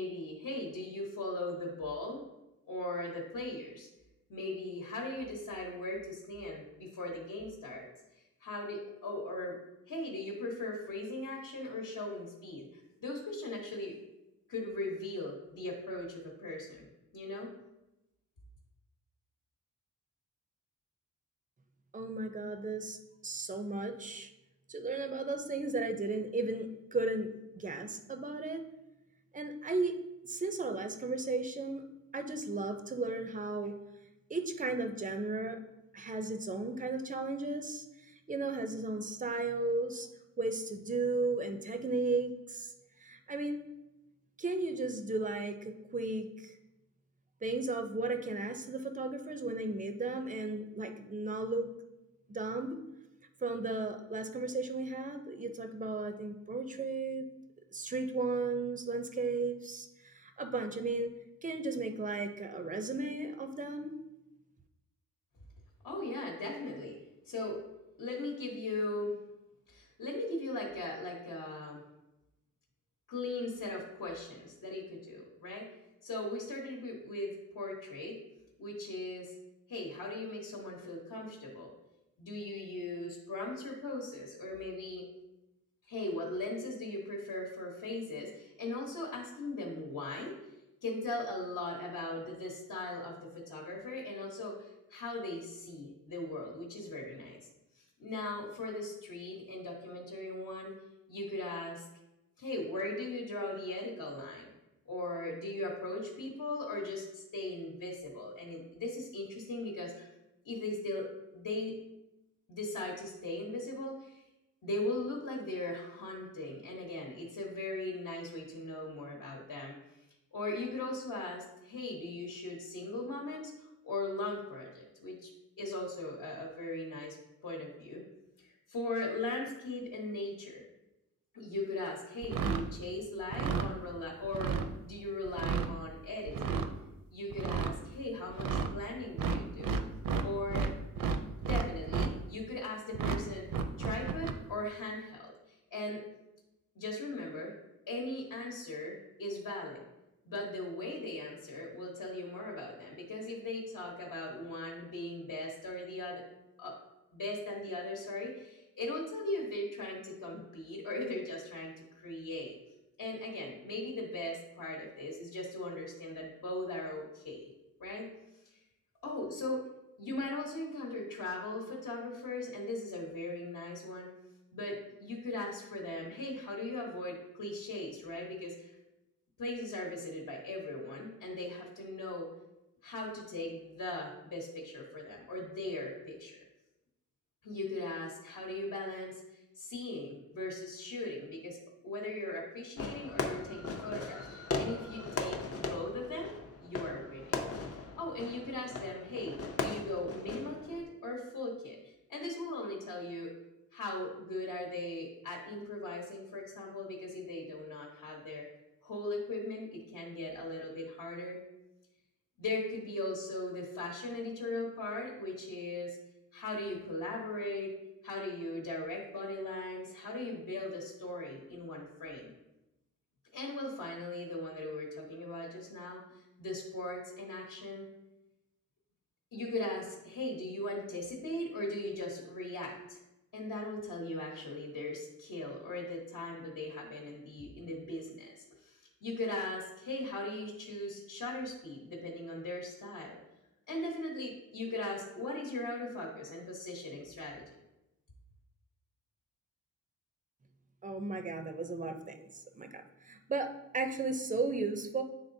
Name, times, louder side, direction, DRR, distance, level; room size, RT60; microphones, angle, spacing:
voice 1, 0.0-2.2 2.7-3.9 4.3-7.9 8.1-9.6 9.9-14.0 14.5-16.9 17.1-17.5 65.8-67.0 67.2-67.6 68.0-69.1 69.7-71.8 73.1-75.7 76.0-78.2 78.6-79.3 79.7-81.7 82.2-85.0 85.9-90.4 90.8-97.4 97.7-100.7 101.1-101.9 102.4-104.5 104.8-110.1 110.4-111.1 111.3-111.8 112.5-114.2 114.6-119.7 120.3-125.3 125.6-127.2 127.4-128.0 128.4-130.6 131.3-136.6 137.1-139.7 140.2-140.7 141.4-143.5 143.8-146.0 146.8-147.5 147.9-149.8 150.2-156.2 156.6-156.8 157.1-162.5 163.0-167.5 167.8-168.1 168.4-168.6 169.0-169.6 170.0-174.1 174.5-178.8 179.4-182.3 182.8-186.4 187.4-196.3 196.6-197.5 197.7-203.3 203.7-208.5 208.8-211.4 212.4-216.0 216.3-217.7 218.0-222.3 223.3-227.9 229.3-233.0 233.3-238.3 238.6-243.2 243.7-247.4, left 2 dB, 70° left, -2 dB, 1.1 m, -39 dB
voice 2, 21.9-23.0 23.2-24.3 24.7-27.3 27.6-28.6 29.3-29.9 30.2-31.8 32.1-33.8 34.3-35.6 35.9-40.1 40.4-42.7 43.0-43.6 44.4-46.5 47.4-51.7 52.3-52.8 53.4-57.2 57.7-61.1 61.4-63.9 250.8-255.0, right 3 dB, 25° right, 7 dB, 0.4 m, -35 dB
pc keyboard, 132.2-132.7 133.2-133.7 134.2-134.7 135.2-135.7 136.3-136.7 137.3-137.7 138.3-138.7 139.2-140.7 141.0-142.1 142.9-143.2 143.5-144.3, right 5 dB, 75° right, 0.6 m, -32 dB
Fireworks, 192.8-200.8, left 4 dB, 45° left, 0.5 m, -39 dB
10.0 x 3.8 x 2.6 m, 0.95 s
wide cardioid pair, 180°, 34 cm